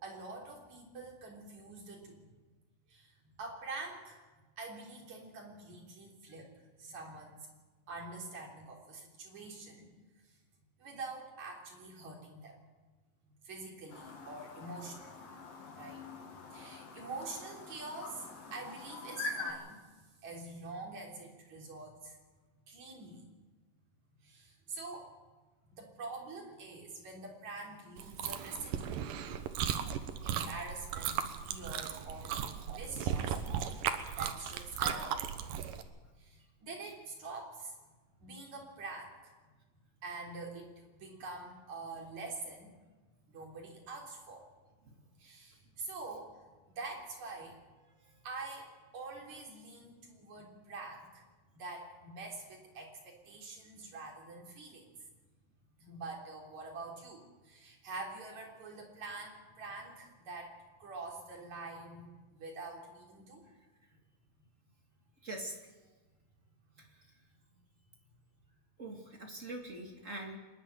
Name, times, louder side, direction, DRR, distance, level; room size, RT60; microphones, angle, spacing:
voice 1, 0.0-2.3 2.9-7.5 7.9-9.9 10.2-10.4 10.8-12.6 13.2-15.1 15.7-16.1 16.5-22.2 22.7-23.2 24.2-25.1 25.6-29.1 30.0-33.4 34.1-35.2 36.1-37.9 38.2-39.5 40.0-42.7 43.2-44.4 45.2-47.6 47.8-51.2 51.5-54.8 55.8-60.5 60.8-63.4 66.8-66.9, right 3 dB, 55° right, 0 dB, 4.8 m, -46 dB
Chirp tweet, 13.9-19.5, left 3 dB, 90° left, 4.1 m, -45 dB
Chewing mastication, 28.0-35.8, right 9 dB, 80° right, 2.8 m, -36 dB
voice 2, 65.2-65.6 66.8-67.1 68.8-70.4, right 2 dB, 25° right, 1 dB, 2.1 m, -43 dB
25.5 x 11.0 x 9.5 m, 1.3 s
omnidirectional pair, 3.9 m